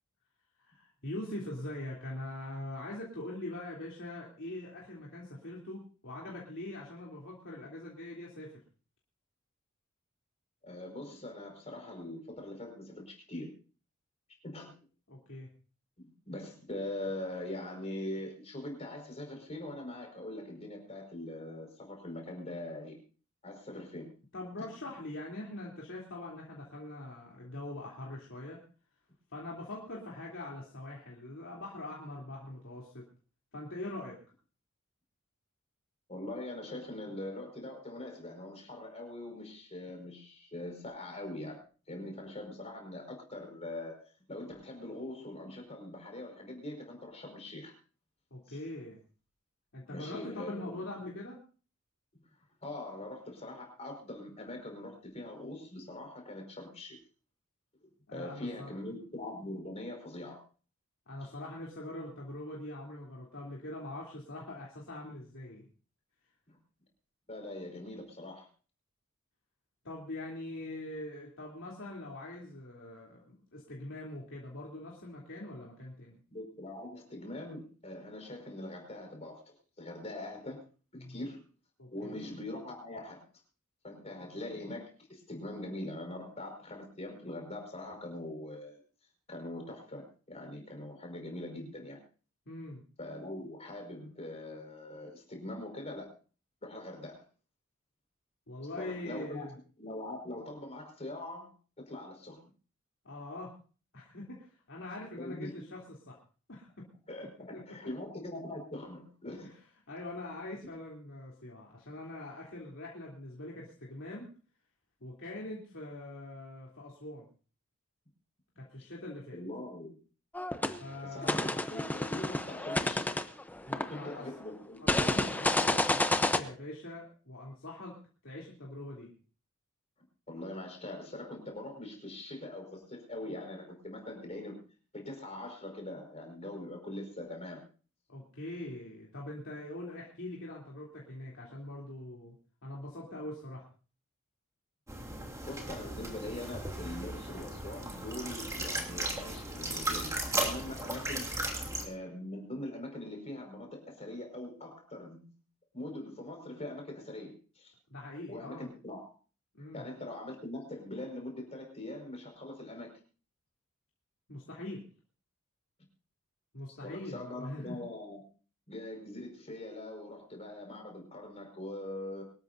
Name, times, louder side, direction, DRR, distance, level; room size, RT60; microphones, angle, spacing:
voice 1, 0.6-8.5 15.1-15.5 24.3-28.6 29.3-33.1 33.5-34.2 48.3-49.0 49.7-51.4 58.1-58.8 61.1-65.7 69.8-76.2 81.0-81.2 81.8-82.2 92.5-92.8 98.5-99.5 103.0-103.5 103.9-106.2 106.5-106.9 107.5-107.9 109.4-109.5 109.9-114.3 115.0-117.3 118.6-119.4 120.8-121.6 123.7-124.3 124.8-128.0 128.2-129.1 138.1-142.3 142.6-143.6 157.9-158.7 159.5-159.9 164.3-164.8 166.5-167.8, left 1 dB, 65° left, -4 dB, 3.2 m, -43 dB
voice 2, 10.6-13.5 14.4-14.7 16.0-23.0 23.4-24.1 36.1-41.6 41.9-47.7 48.5-48.6 49.9-50.9 52.6-57.0 58.1-60.4 61.2-61.3 66.5-66.6 67.3-68.5 76.3-79.4 79.8-80.6 80.9-81.4 81.9-83.2 83.8-88.8 89.3-92.0 93.0-96.1 96.6-97.2 98.8-99.5 99.8-102.4 105.2-105.7 107.1-109.5 119.3-120.0 121.0-123.2 123.8-124.8 125.4-125.6 130.3-134.6 134.9-137.6 145.5-151.3 151.8-155.3 155.7-157.7 158.3-159.1 159.7-163.0 166.7-168.3 168.7-172.2, left 1 dB, 30° left, 2 dB, 5.3 m, -42 dB
Battle Firefight Scene, 120.4-120.8 121.2-124.2 124.9-126.4, left 1 dB, 10° left, 0.7 m, -30 dB
sound 1, 144.9-151.9, right 1 dB, 15° right, 2.9 m, -36 dB
24.5 x 13.5 x 2.7 m, 0.38 s
head